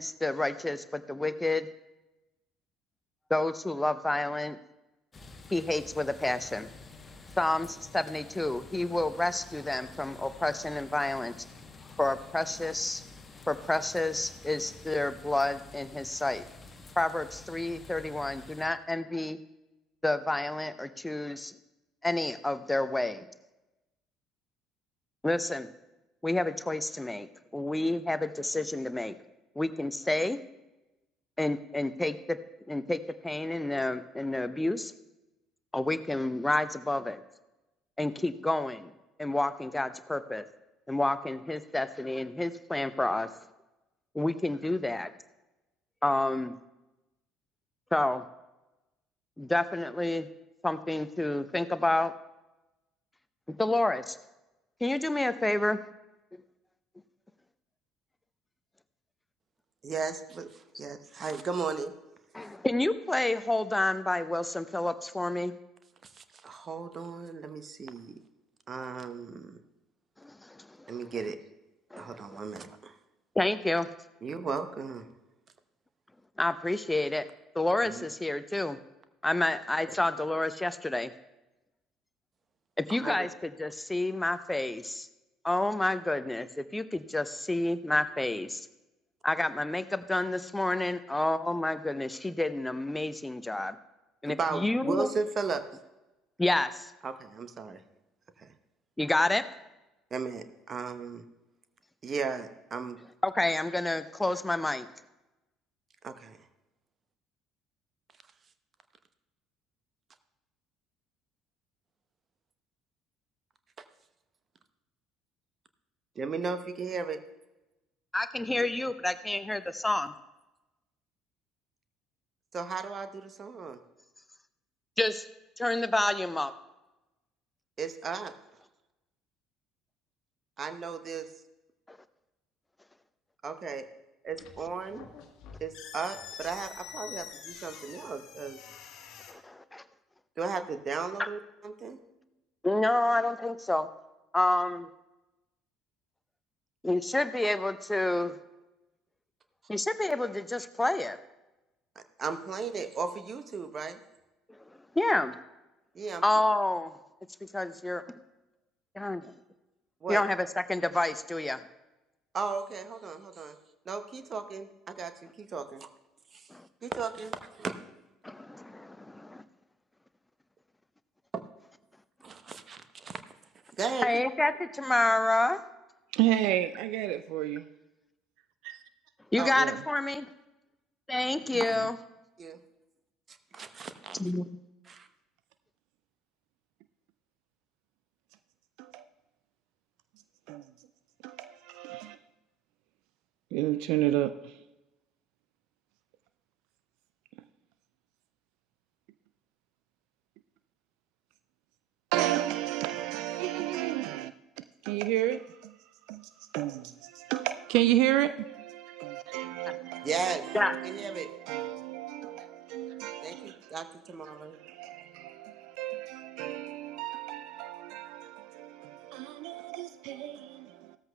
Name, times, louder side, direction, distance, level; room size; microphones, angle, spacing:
voice 1, 0.0-1.7 3.3-4.6 5.5-6.7 7.4-11.4 12.0-13.0 13.5-16.5 17.0-19.4 20.0-21.5 22.0-23.3 25.2-25.7 26.2-29.1 29.6-30.4 31.4-32.4 32.7-34.9 35.7-37.2 38.0-38.9 39.2-40.5 40.9-43.3 44.1-45.1 46.0-46.5 47.9-48.2 49.4-50.3 50.6-52.1 53.5-54.2 54.8-55.8 62.3-65.5 70.2-70.9 71.9-72.2 73.4-73.9 76.4-77.3 77.5-78.8 79.2-81.1 82.8-85.1 85.4-88.7 89.2-93.8 94.2-95.1 96.4-96.9 99.0-99.4 103.2-104.9 118.1-120.1 125.0-125.3 125.6-126.5 131.9-132.0 139.3-139.8 141.2-141.3 142.6-143.9 144.3-144.9 146.8-148.4 149.7-151.2 154.6-154.7 155.0-155.4 156.2-156.9 157.4-158.0 158.9-159.3 160.1-161.6 166.5-166.7 168.2-169.4 174.0-175.6 179.3-180.3 181.1-182.0 184.2-184.5 210.5-210.7, left 2 dB, 10° left, 0.6 m, -29 dB
sound 1, 5.1-18.7, left 3 dB, 30° left, 1.2 m, -50 dB
voice 2, 59.8-61.9 66.0-68.2 68.7-69.6 70.9-71.4 72.0-72.9 74.2-75.1 77.8-78.1 83.0-83.3 94.3-95.6 97.0-97.8 98.4-98.5 100.1-101.2 102.0-103.0 106.0-106.4 116.2-117.2 122.5-123.8 127.8-128.3 130.6-131.3 133.4-133.9 134.2-135.1 135.6-138.6 140.4-142.0 152.2-154.0 155.9-156.2 160.0-160.2 162.3-163.6 163.9-165.1 165.4-165.9 166.3-166.4 166.8-167.7 171.3-171.4 172.2-173.2 173.8-174.1 179.4-179.5 181.6-181.7 182.4-182.6 183.3-184.2 184.9-185.1 210.0-210.5 210.8-211.3 213.2-214.6, right 5 dB, 40° right, 0.9 m, -35 dB
sound 2, 134.3-139.3, left 8 dB, 60° left, 1.2 m, -46 dB
voice 3, 176.1-177.7 178.6-178.8 179.5-179.8 188.8-189.0 190.5-190.6 191.2-192.2 193.5-194.6 202.1-204.3 204.8-205.7 206.1-213.8 214.3-221.0, right 14 dB, 65° right, 0.3 m, -32 dB
16.0 x 13.5 x 2.3 m
figure-of-eight pair, 55°, 0 cm